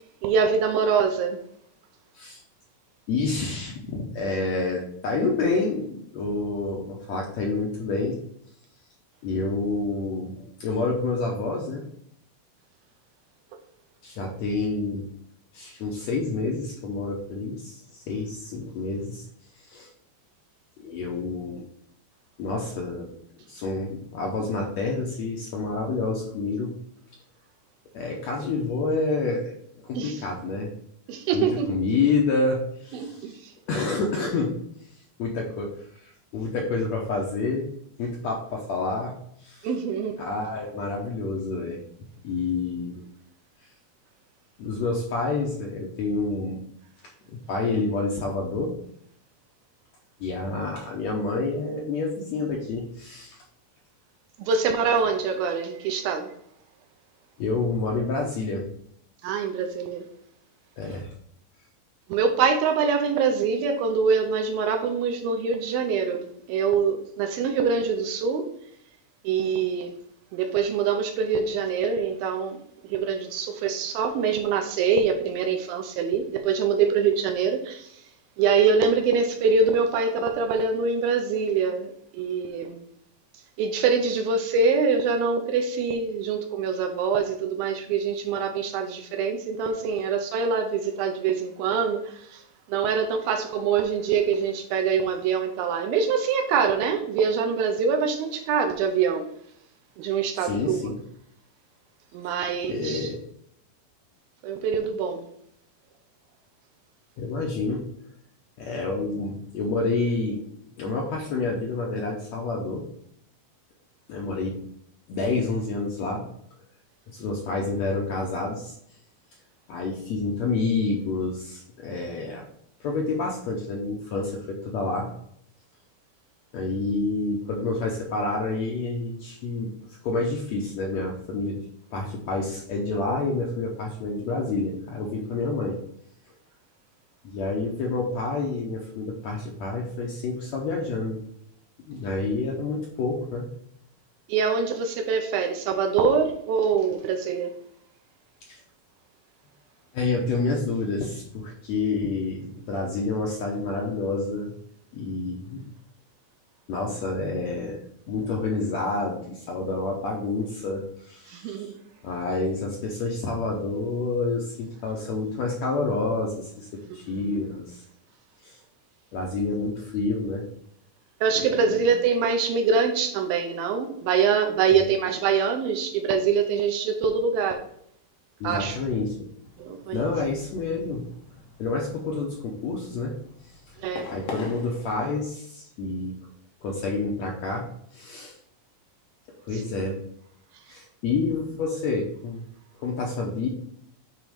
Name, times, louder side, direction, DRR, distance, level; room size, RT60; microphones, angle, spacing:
voice 1, 0.2-1.4 29.9-30.2 31.1-31.7 32.9-33.5 39.6-40.2 54.4-56.3 59.2-60.0 62.1-68.5 69.2-69.9 70.3-72.6 72.8-77.9 78.4-82.8 83.6-92.4 92.7-99.3 100.0-100.8 102.1-103.1 104.4-105.3 144.3-147.5 161.3-161.7 167.1-167.3 171.2-177.6 178.4-178.8 179.6-180.1 183.8-184.1, right 5 dB, 85° right, 5 dB, 2.5 m, -24 dB
voice 2, 3.1-8.2 9.2-11.8 14.0-15.1 15.5-19.2 19.6-19.9 20.8-21.6 22.4-23.1 23.5-26.7 27.9-29.5 29.8-30.7 31.3-33.4 33.7-34.6 35.2-37.7 38.0-39.7 40.2-41.8 42.2-43.0 44.6-46.6 47.3-48.7 50.2-53.4 57.4-58.6 60.8-61.1 100.4-101.0 102.7-103.2 107.2-107.8 108.6-110.4 110.8-112.8 114.1-114.6 115.1-116.2 117.1-118.7 119.7-122.5 122.8-125.1 126.5-129.7 130.0-131.6 131.9-135.8 137.2-141.2 141.8-143.5 148.4-148.6 149.9-154.5 154.9-155.7 156.7-157.8 158.1-161.7 162.0-166.7 166.9-167.8 168.4-168.6 169.1-170.4 171.4-171.9 174.7-174.8 178.4-179.2 179.9-181.1 181.6-183.1 183.7-183.8 184.1-186.1 186.6-187.7 187.9-188.4 189.4-190.0 190.7-192.4 192.8-193.5, left 3 dB, 80° left, -1 dB, 1.6 m, -28 dB
sound 1, 179.4-185.3, left 3 dB, 60° left, 1.9 m, -43 dB
9.1 x 3.0 x 5.0 m, 0.69 s
omnidirectional pair, 4.2 m